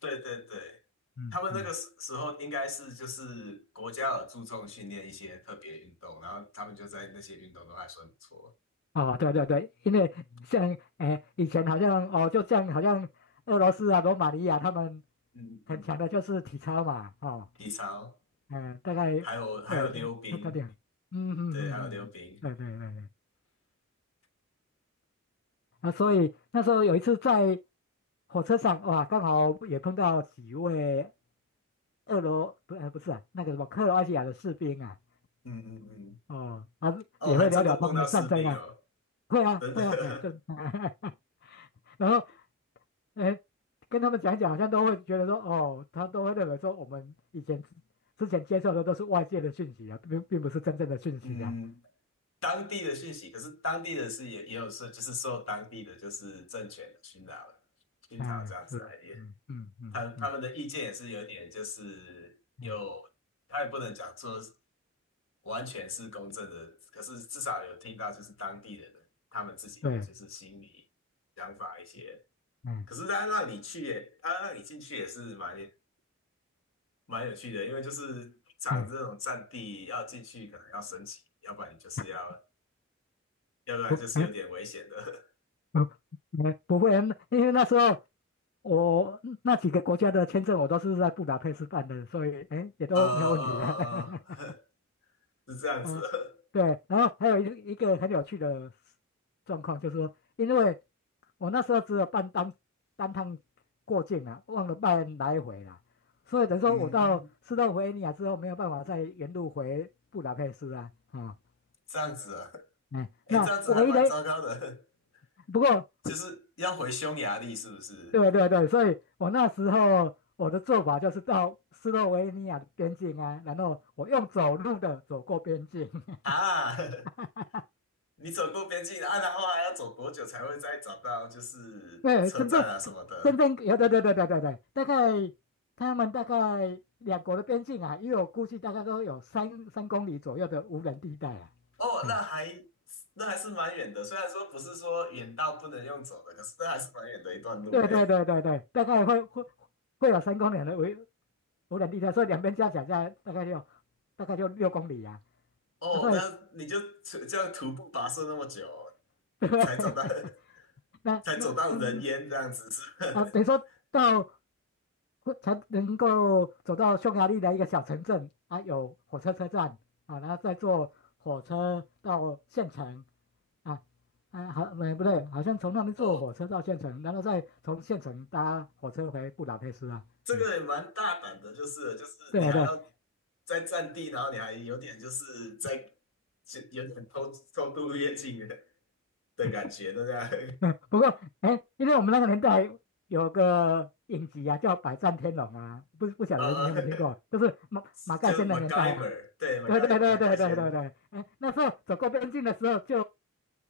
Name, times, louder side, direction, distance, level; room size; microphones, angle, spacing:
voice 1, 0.0-0.8 1.3-8.5 15.3-15.9 17.6-18.1 19.2-20.6 21.5-22.4 35.4-36.2 37.2-38.7 39.6-40.3 51.2-51.8 52.4-57.6 58.1-59.2 59.9-62.4 62.6-63.1 63.5-64.5 65.4-69.0 69.3-70.8 71.4-72.2 72.9-75.7 77.1-78.4 78.6-82.4 83.7-85.3 92.9-94.6 95.5-96.4 106.6-107.3 111.9-112.6 113.3-114.8 116.1-118.1 126.2-127.1 128.2-133.3 141.8-142.6 143.2-148.0 155.8-158.9 159.6-160.7 161.3-163.3 176.0-176.2 180.3-182.8 183.5-185.9 186.5-188.6 189.4-190.6 196.4-197.1 198.2-200.7, left 3 dB, 70° left, 1.4 m, -35 dB
voice 2, 8.9-13.1 13.5-15.0 15.7-17.4 18.5-19.3 19.7-19.9 20.4-20.7 21.1-21.9 22.4-23.1 25.8-27.6 28.3-31.1 32.1-34.9 36.3-38.6 39.3-41.1 41.4-42.4 43.2-43.4 43.9-47.6 48.2-51.5 58.2-58.9 59.1-59.9 62.6-62.7 69.8-70.1 72.6-72.8 78.7-78.8 84.2-84.3 85.7-85.9 86.3-88.0 88.6-94.2 95.8-96.0 96.5-98.7 99.5-100.1 100.4-100.8 101.4-102.5 103.0-103.4 103.9-105.8 106.3-107.2 107.5-109.9 110.1-111.3 112.9-114.1 115.5-116.1 118.1-120.1 120.4-121.5 121.8-126.2 127.4-127.6 132.0-132.6 133.2-135.3 135.8-141.5 147.7-149.4 150.0-151.0 151.7-153.6 154.2-155.2 156.0-156.2 159.4-159.9 161.0-161.5 161.7-162.0 163.1-163.6 163.9-164.2 165.3-169.8 170.1-170.9 171.3-173.0 173.7-173.8 174.3-180.0 182.3-182.7 190.6-192.8 193.1-198.9 199.7-203.0, left 5 dB, 50° left, 0.4 m, -28 dB
8.3 x 2.9 x 4.7 m
head